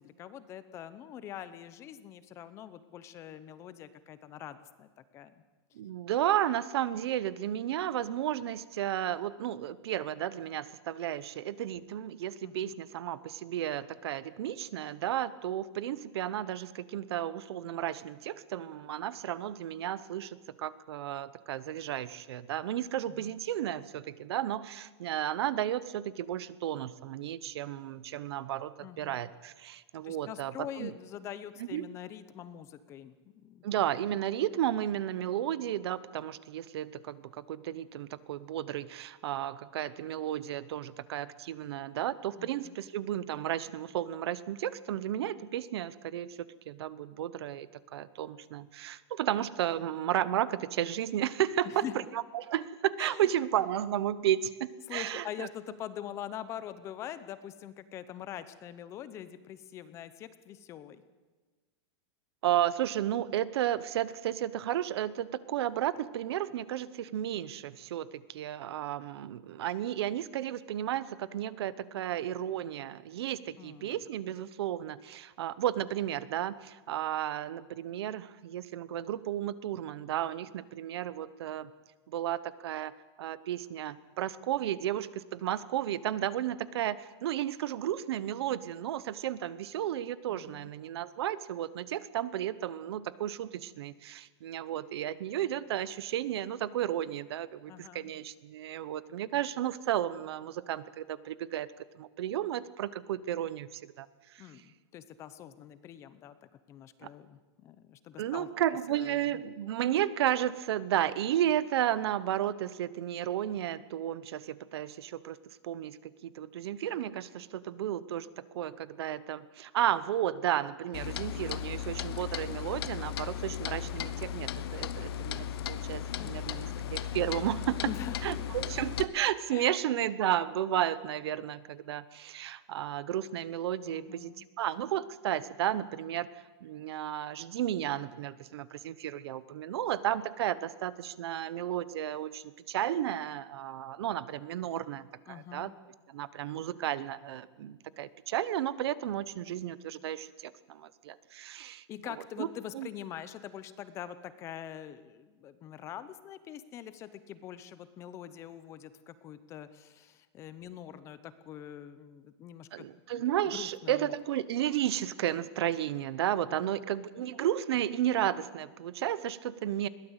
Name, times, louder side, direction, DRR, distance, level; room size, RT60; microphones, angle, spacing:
voice 1, 0.0-5.3 12.4-12.8 23.1-23.4 28.8-29.3 30.0-33.6 42.4-42.8 51.6-52.0 53.0-53.3 54.9-61.0 73.6-74.0 90.3-90.7 97.7-98.1 104.4-106.3 106.7-108.5 108.9-109.4 126.2-126.4 127.8-128.4 129.5-129.7 133.8-134.5 145.3-145.8 151.9-162.9 163.2-164.1 166.4-166.7, left 10 dB, 20° left, 13 dB, 0.7 m, -44 dB
voice 2, 5.8-30.5 30.8-30.9 31.7-31.8 33.6-51.8 52.1-55.5 62.4-81.7 82.1-82.9 83.2-101.7 101.9-104.1 104.3-104.5 108.2-115.4 115.6-116.0 116.2-127.9 128.2-136.3 136.6-145.7 146.1-151.8 152.4-152.5 152.7-152.9 162.7-169.9, right 11 dB, 60° right, 17 dB, 0.9 m, -33 dB
Clock, 120.9-129.0, left 9 dB, 60° left, 1.0 m, -36 dB
21.5 x 16.5 x 8.1 m, 1.3 s
supercardioid pair, 175°, 15 cm